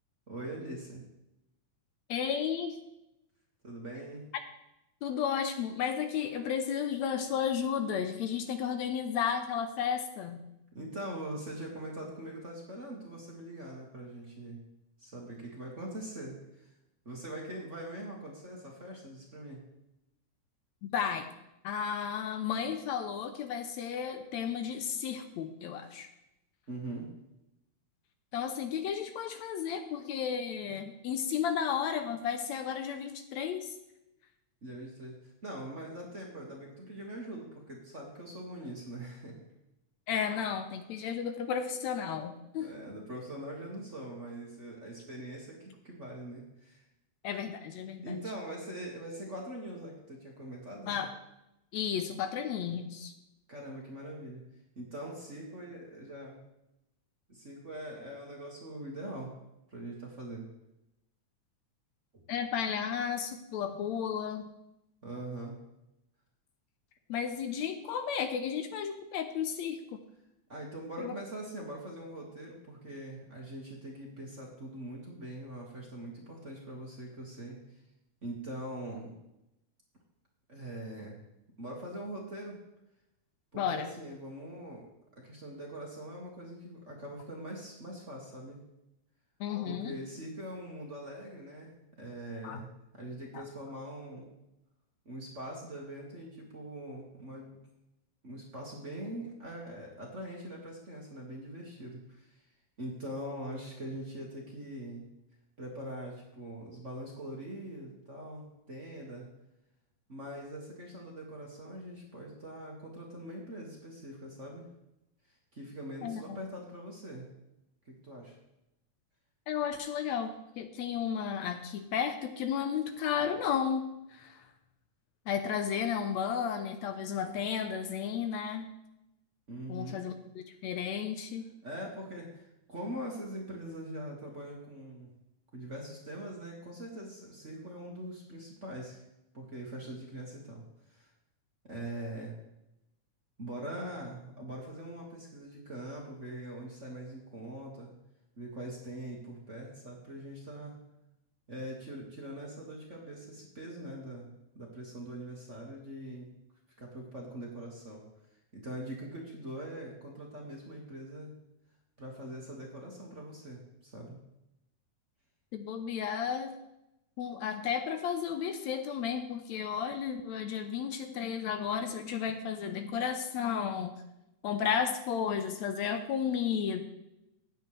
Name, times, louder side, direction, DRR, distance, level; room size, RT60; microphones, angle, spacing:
voice 1, 0.3-1.0 3.6-4.3 10.7-14.6 15.0-16.7 17.0-19.6 26.7-27.1 34.6-39.4 42.6-46.8 48.0-51.0 53.5-54.4 54.7-56.4 57.3-59.3 59.7-60.5 65.0-65.5 70.5-77.6 78.2-79.1 80.5-81.2 81.6-82.6 83.5-84.9 85.2-88.6 89.6-92.7 92.9-94.3 95.0-97.6 98.2-102.3 102.8-105.1 105.6-109.3 110.1-114.6 115.5-117.3 117.8-118.3 129.5-130.0 131.6-135.1 135.5-139.0 139.3-140.6 140.9-141.1 141.7-142.4 143.4-147.9 148.4-150.8 151.5-154.3 154.5-156.3 156.8-158.0 158.5-161.3 162.0-164.2, right 1 dB, 30° right, -2 dB, 1.7 m, -42 dB
voice 2, 2.1-2.8 5.0-10.4 20.8-21.3 21.6-26.1 28.3-33.7 40.1-42.7 47.2-48.2 50.9-51.1 51.7-53.1 62.3-64.5 67.1-70.0 71.0-71.2 83.5-83.9 89.4-89.9 92.4-92.6 93.3-93.4 116.0-116.4 119.5-123.8 124.1-124.4 125.3-128.7 129.7-131.5 165.5-166.5 167.2-174.0 174.4-176.8, left 8 dB, 75° left, 7 dB, 1.9 m, -33 dB
14.5 x 9.2 x 3.3 m, 0.88 s
omnidirectional pair, 3.4 m